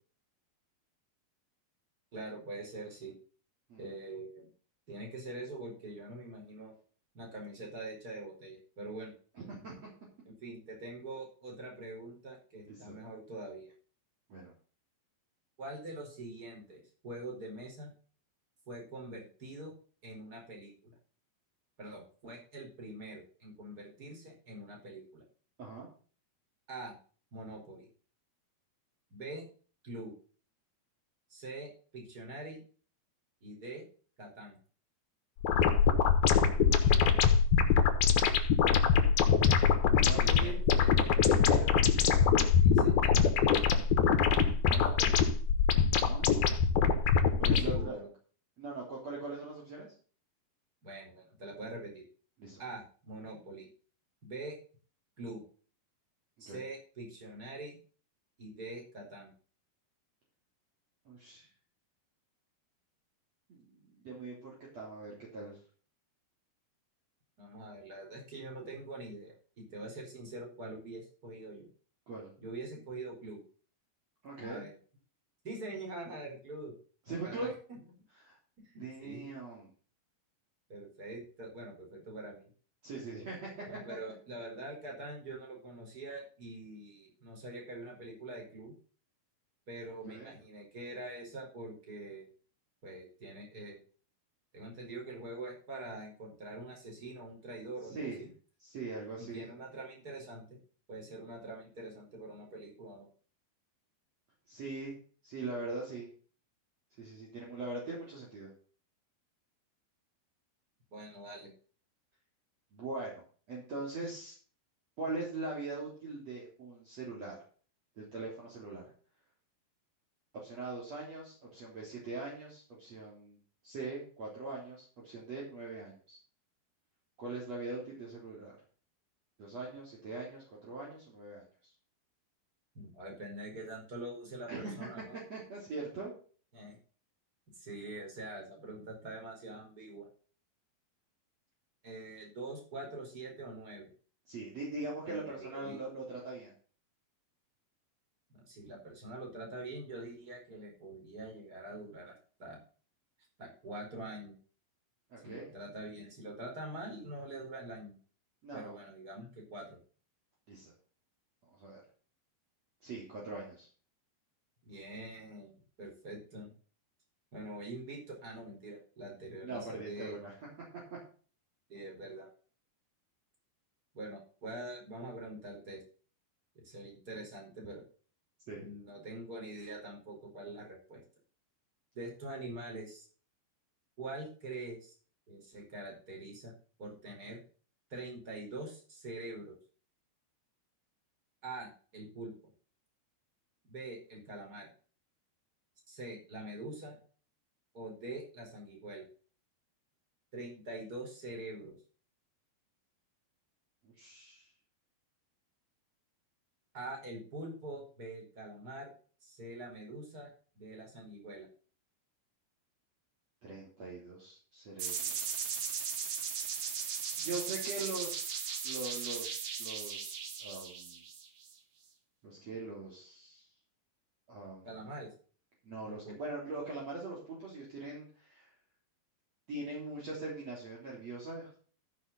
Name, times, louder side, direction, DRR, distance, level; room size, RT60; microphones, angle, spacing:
voice 1, 2.1-3.1 3.8-4.5 4.9-6.7 7.1-9.1 10.4-13.7 15.6-17.9 18.7-19.7 20.0-20.9 21.8-25.2 26.7-26.9 27.3-27.9 29.1-29.4 29.8-30.1 31.3-32.6 33.4-33.8 34.2-34.6 39.9-43.8 44.7-45.2 47.5-48.1 50.8-52.0 52.6-53.7 54.2-54.5 55.2-55.4 56.4-57.8 58.4-59.3 67.4-71.7 72.4-73.4 74.4-74.7 75.4-76.7 77.1-77.8 78.6-79.3 80.7-82.5 83.6-88.7 89.7-92.3 92.8-93.8 94.5-98.3 99.2-100.4 100.9-103.1 110.9-111.5 132.7-135.2 136.5-136.8 137.5-140.1 141.8-143.9 145.0-145.8 148.3-152.6 153.4-154.3 155.2-157.9 158.5-159.8 164.6-165.5 165.8-166.5 167.3-170.2 171.7-172.3 173.9-175.8 176.5-177.8 178.6-181.0 181.9-183.1 184.0-184.9 185.3-186.5 186.8-187.4 187.9-189.6 191.4-192.3 193.7-194.7 195.9-197.0 197.7-199.0 200.3-201.7 206.7-208.9 209.2-210.3 210.5-211.5 224.6-225.1 225.8-226.2, right 2 dB, 20° right, 0 dB, 5.0 m, -44 dB
voice 2, 9.4-9.9 12.8-13.0 14.3-14.5 25.6-25.9 36.6-37.2 39.9-40.6 45.7-46.3 47.4-48.0 48.6-49.9 52.4-52.6 56.5-56.6 61.1-61.5 63.5-65.6 72.1-72.3 74.2-74.6 77.1-77.5 78.2-78.4 78.7-79.7 82.8-83.5 83.9-84.0 90.1-90.3 97.9-98.2 98.6-99.5 104.5-105.0 105.2-106.1 107.0-108.5 112.7-113.2 113.5-114.4 115.0-117.4 118.0-118.8 120.4-123.4 123.6-126.2 127.2-128.6 129.4-131.7 134.5-134.7 135.1-136.1 144.3-146.5 155.1-155.5 158.4-158.7 160.5-160.7 161.6-161.8 162.8-163.7 169.4-170.3 170.9-171.0 178.5-178.6 204.0-204.5 213.4-215.1 217.2-221.0 222.2-223.4 224.3-224.8 225.6-228.5 229.5-231.5, right 3 dB, 40° right, -4 dB, 4.3 m, -42 dB
sound 1, 35.4-47.8, left 7 dB, 70° left, 2.9 m, -24 dB
sound 2, 214.8-221.5, right 7 dB, 80° right, 4.2 m, -37 dB
14.0 x 7.3 x 4.2 m, 0.41 s
omnidirectional pair, 4.8 m